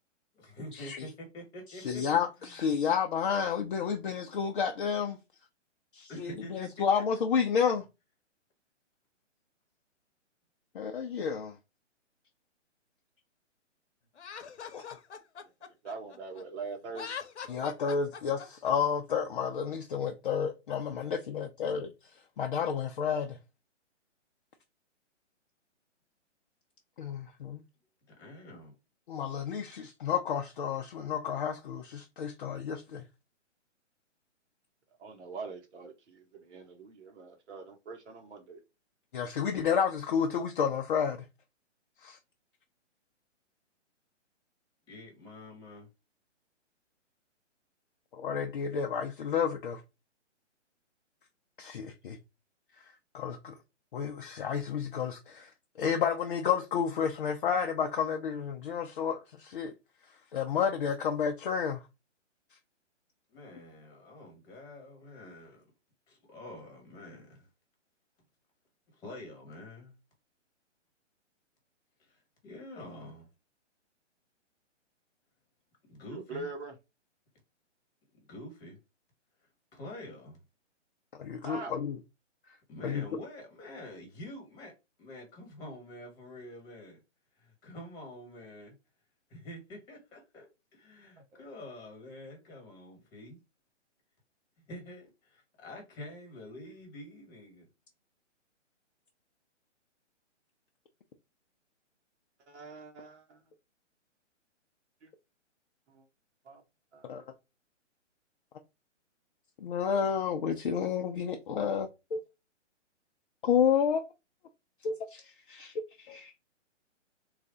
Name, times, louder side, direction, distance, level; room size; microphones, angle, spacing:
voice 1, 0.4-2.0 2.4-2.5 4.2-4.3 6.1-7.0 28.2-28.7 44.9-45.9 63.3-65.7 66.1-67.5 68.9-69.9 72.0-73.3 75.9-76.5 78.1-78.8 79.7-80.4 82.7-84.7 85.0-87.0 87.4-88.7 89.3-93.4 94.7-97.7, left 1 dB, 10° left, 1.3 m, -47 dB
voice 2, 1.8-5.2 6.2-7.8 10.7-11.5 14.7-14.8 17.5-21.9 22.4-23.4 27.0-27.6 29.1-33.0 39.1-41.2 42.0-42.2 48.1-49.8 51.6-52.2 53.1-53.5 53.9-55.5 55.8-59.7 60.3-61.8 81.2-82.0 82.8-83.1 107.0-107.2 109.6-112.2 113.4-114.0 114.8-115.7 116.0-116.3, left 7 dB, 45° left, 0.5 m, -30 dB
Laughter, 14.2-16.4 16.9-18.7, left 7 dB, 65° left, 0.9 m, -42 dB
voice 3, 15.8-17.1 35.0-38.6 76.1-76.7 81.4-81.8 91.3-91.5 102.5-103.4 105.9-106.0 106.4-106.6 106.9-107.2, right 4 dB, 65° right, 1.0 m, -43 dB
3.2 x 2.4 x 3.8 m
hypercardioid pair, 150°, 37 cm